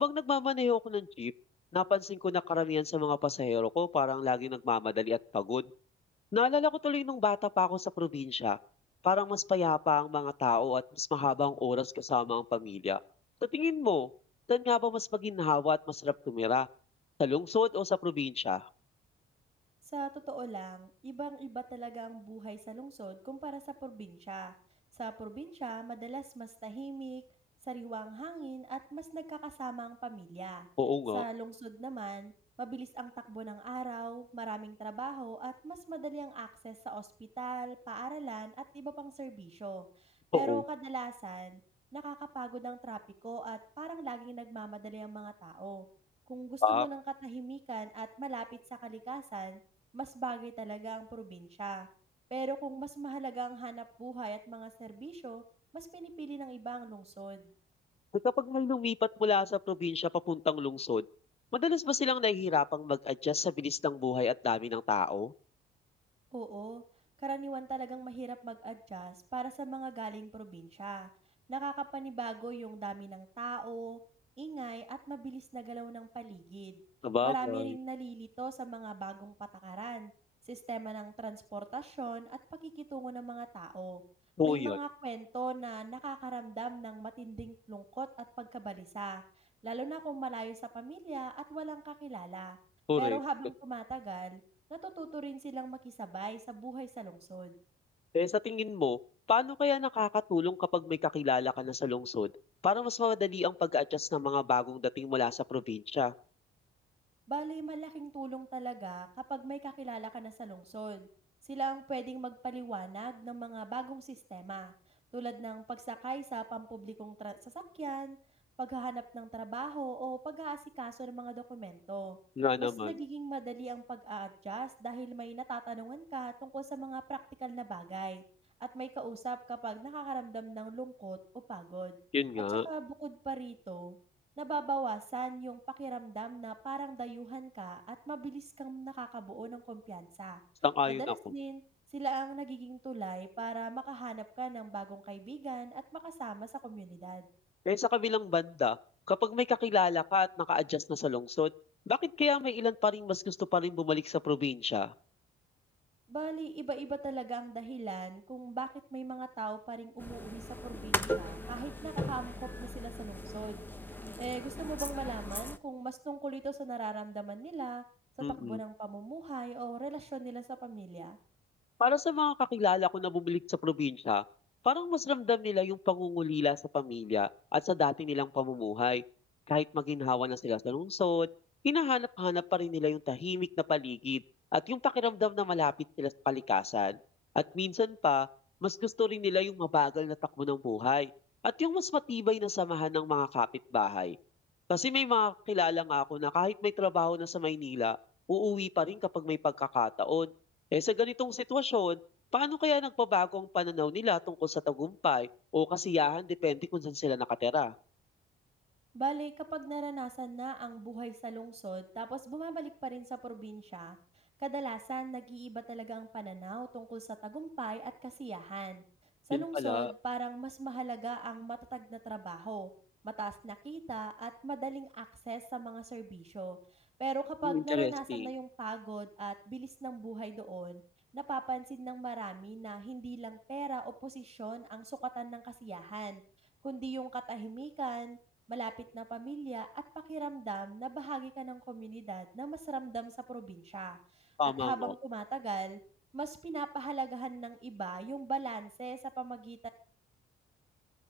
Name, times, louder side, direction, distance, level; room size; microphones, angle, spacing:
voice 1, 0.0-1.3 1.7-5.6 6.3-8.6 9.0-13.0 13.5-14.1 14.5-16.7 17.2-18.7 30.8-31.2 40.3-40.6 46.6-46.9 58.2-61.0 61.5-65.3 77.0-77.7 84.4-84.8 92.9-93.2 98.1-99.0 99.3-102.3 102.6-106.1 122.4-122.9 132.1-132.7 140.6-141.1 147.7-148.8 149.1-151.5 151.9-154.9 168.2-168.6 171.8-174.2 174.6-179.0 179.5-181.3 181.6-184.2 184.5-185.7 186.0-187.0 187.3-188.3 188.6-191.1 191.4-193.5 193.7-194.2 194.7-198.0 198.3-200.3 200.7-202.0 202.3-205.3 205.5-207.7 219.3-219.9 227.4-228.3 244.4-244.9, left 5 dB, 30° left, 0.8 m, -30 dB
voice 2, 19.9-24.5 24.9-27.2 27.6-30.7 31.1-32.3 32.6-41.6 41.9-45.8 46.3-49.6 49.9-51.9 52.3-55.4 55.7-57.5 66.3-66.8 67.2-71.1 71.5-74.0 74.4-76.8 77.2-79.4 79.6-80.1 80.4-84.0 84.4-88.1 88.4-92.6 93.0-94.4 94.7-97.5 107.3-111.1 111.5-114.7 115.1-118.2 118.6-122.2 122.6-128.2 128.6-131.2 131.5-132.0 132.5-134.0 134.4-140.4 140.9-141.6 141.9-147.3 156.1-167.8 168.2-171.2 208.9-218.8 219.3-222.7 223.0-230.8 231.1-236.2 236.6-238.2 238.5-245.8 246.1-249.7, right 4 dB, 25° right, 2.9 m, -40 dB
sound 1, 160.0-165.6, left 1 dB, 10° left, 1.4 m, -38 dB
23.5 x 8.4 x 6.1 m
cardioid pair, 90°, 20 cm